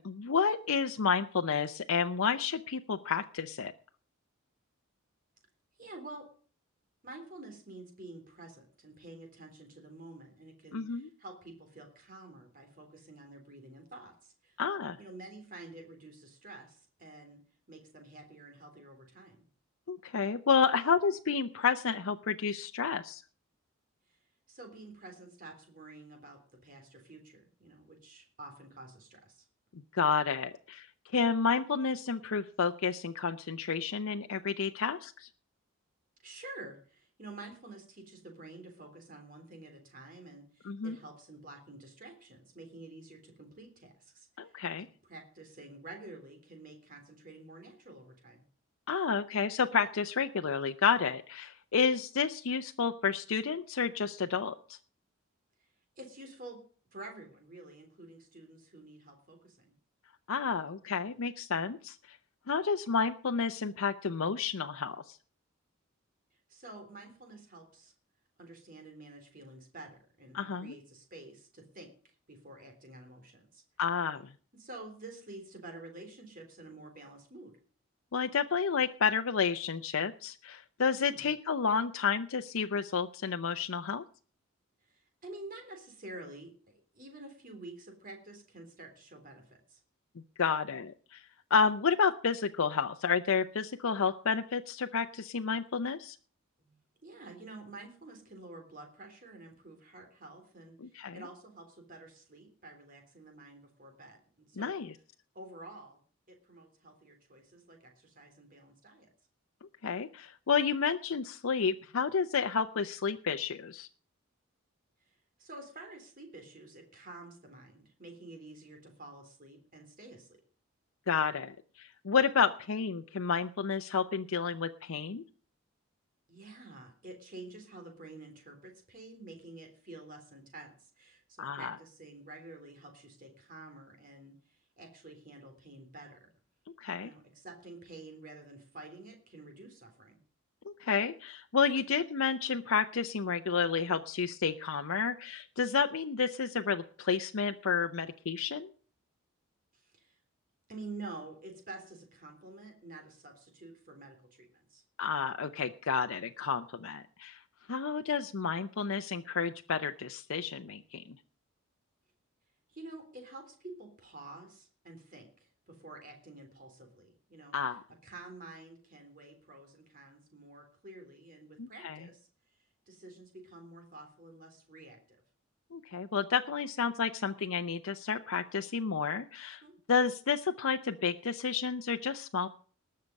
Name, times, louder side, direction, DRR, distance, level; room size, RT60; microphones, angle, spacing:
voice 1, 0.0-3.7 10.7-11.1 14.6-15.0 19.9-23.2 29.9-30.9 31.1-35.3 40.6-41.0 44.4-44.9 48.9-54.8 60.3-62.2 62.5-65.2 70.3-70.8 73.8-74.2 78.1-84.0 90.4-91.2 91.5-96.2 100.8-101.2 104.6-104.9 109.8-113.9 121.1-125.2 131.4-131.8 136.8-137.1 140.7-148.7 155.0-157.4 157.7-161.2 167.5-167.8 171.6-172.0 175.7-179.6 179.9-182.5, left 6 dB, 80° left, 7 dB, 0.6 m, -30 dB
voice 2, 5.8-6.3 7.0-14.6 15.0-17.4 17.7-19.4 24.5-29.4 36.2-44.6 45.1-48.4 56.0-56.6 56.9-59.7 66.5-67.9 68.4-71.9 72.3-73.6 74.5-77.5 80.9-81.3 84.9-89.8 96.6-96.8 97.0-100.7 101.1-104.2 104.5-104.8 105.3-106.0 106.3-109.1 115.4-120.3 126.3-136.3 137.0-140.2 149.7-150.1 150.7-154.8 162.7-172.3 172.9-175.2 179.6-179.8, right 2 dB, 40° right, 4 dB, 3.7 m, -49 dB
20.0 x 6.7 x 5.2 m, 0.41 s
head